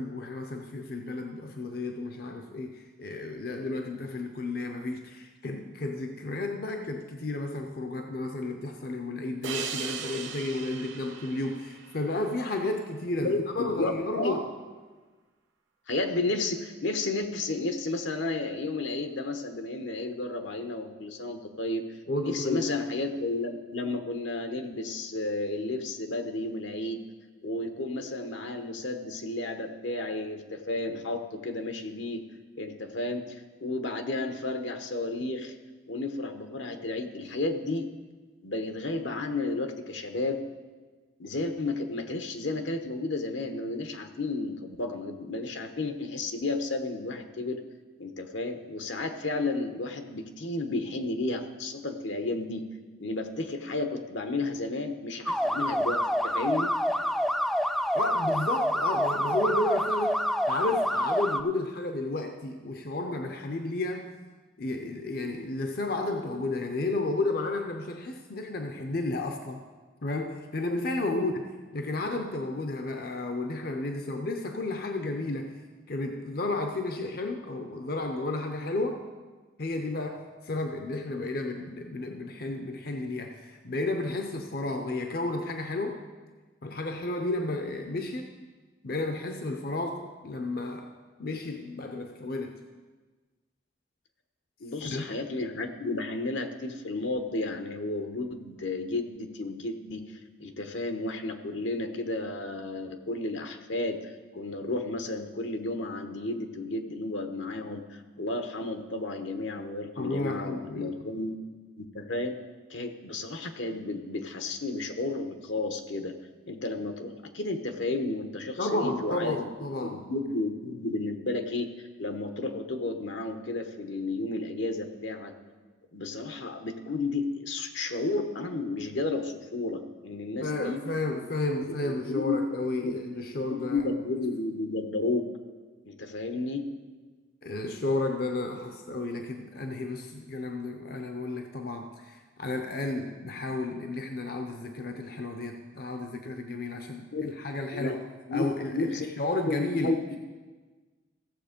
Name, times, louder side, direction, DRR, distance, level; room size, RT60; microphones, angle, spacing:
voice 1, 0.0-14.4 22.1-22.7 57.9-64.1 64.6-69.6 70.0-71.4 71.7-75.6 75.9-79.0 79.6-86.0 86.6-88.3 88.8-90.9 91.2-92.6 94.8-95.2 110.0-111.1 118.6-120.0 130.4-133.8 137.4-148.0 148.3-150.0, left 2 dB, 50° left, 5 dB, 0.7 m, -32 dB
sound 1, 9.4-12.7, right 7 dB, 75° right, 1.1 m, -38 dB
voice 2, 13.2-14.4 15.9-21.9 22.2-27.0 27.4-32.2 32.6-35.5 35.9-37.9 38.4-40.4 41.2-47.6 48.0-52.6 53.0-56.7 71.1-71.2 94.6-100.0 100.4-107.8 108.2-111.4 111.8-112.4 112.7-116.1 116.5-119.4 119.8-121.7 122.0-125.3 125.9-130.8 131.6-132.4 132.8-132.9 133.3-135.2 135.9-136.7 147.1-148.0 148.3-149.1 149.5-150.2, left 2 dB, 75° left, 6 dB, 1.0 m, -32 dB
sound 2, 55.3-61.4, equal, ahead, 0.3 m, -27 dB
16.0 x 7.3 x 5.1 m, 1.3 s
head